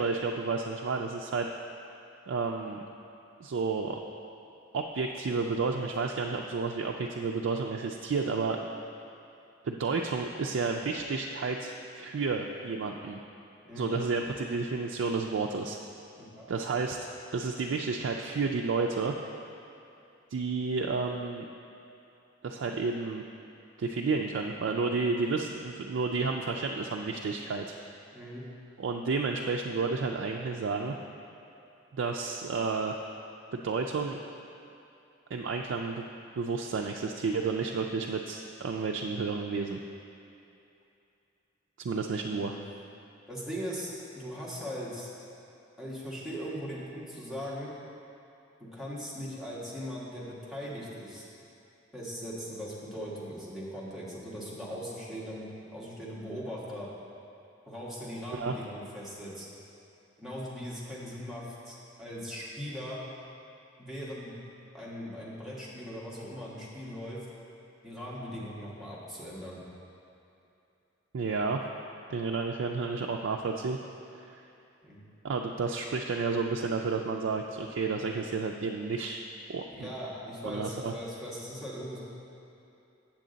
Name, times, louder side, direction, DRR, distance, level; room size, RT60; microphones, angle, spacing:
voice 1, 0.0-1.5 2.3-2.8 3.4-4.0 4.7-8.6 9.6-13.2 13.8-15.8 16.5-17.0 17.3-19.1 20.3-21.4 22.4-23.2 23.8-27.7 28.8-30.9 31.9-33.0 33.5-34.2 35.3-36.1 36.4-39.8 41.8-42.5 58.3-58.5 71.1-71.6 72.1-73.8 74.2-74.4 75.2-79.2 79.5-79.9 80.4-80.9, right 4 dB, 70° right, 1 dB, 0.4 m, -31 dB
voice 2, 13.6-14.0 16.4-16.5 28.1-28.4 42.3-42.6 43.3-43.9 44.1-45.1 45.8-47.7 48.6-51.2 51.9-56.9 57.7-59.5 60.2-63.0 63.8-64.3 64.7-67.3 67.8-69.6 74.8-75.0 79.7-82.0, equal, ahead, -8 dB, 1.4 m, -39 dB
7.6 x 7.4 x 3.9 m, 2.7 s
head